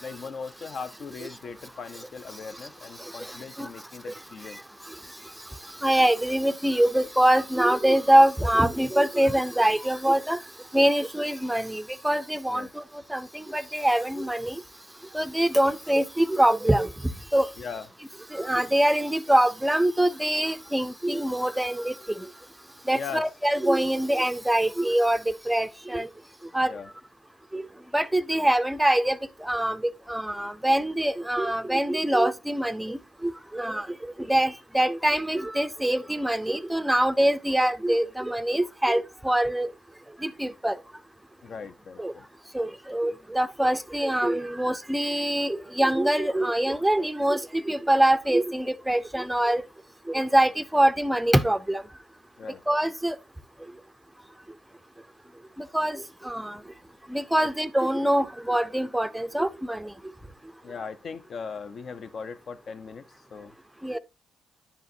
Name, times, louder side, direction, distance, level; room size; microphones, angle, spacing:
voice 1, 0.0-4.6 12.5-12.7 17.6-17.9 22.9-23.3 26.7-26.9 41.4-42.2 52.4-52.6 57.4-57.5 60.6-63.0 63.3-63.5, left 5 dB, 55° left, 0.6 m, -39 dB
voice 2, 5.8-10.4 10.7-12.8 13.1-14.6 15.1-16.9 17.3-17.5 18.3-21.9 22.9-25.2 25.5-26.1 26.5-26.7 27.5-27.6 27.9-29.2 29.5-29.8 30.1-33.0 33.2-33.9 34.3-39.7 40.2-40.8 42.0-42.1 42.5-47.4 47.7-49.6 50.1-51.8 52.7-53.2 55.7-56.0 56.3-56.6 57.1-59.9 63.8-64.0, right 1 dB, 5° right, 0.5 m, -24 dB
10.0 x 6.8 x 2.6 m
cardioid pair, 90°, 0 cm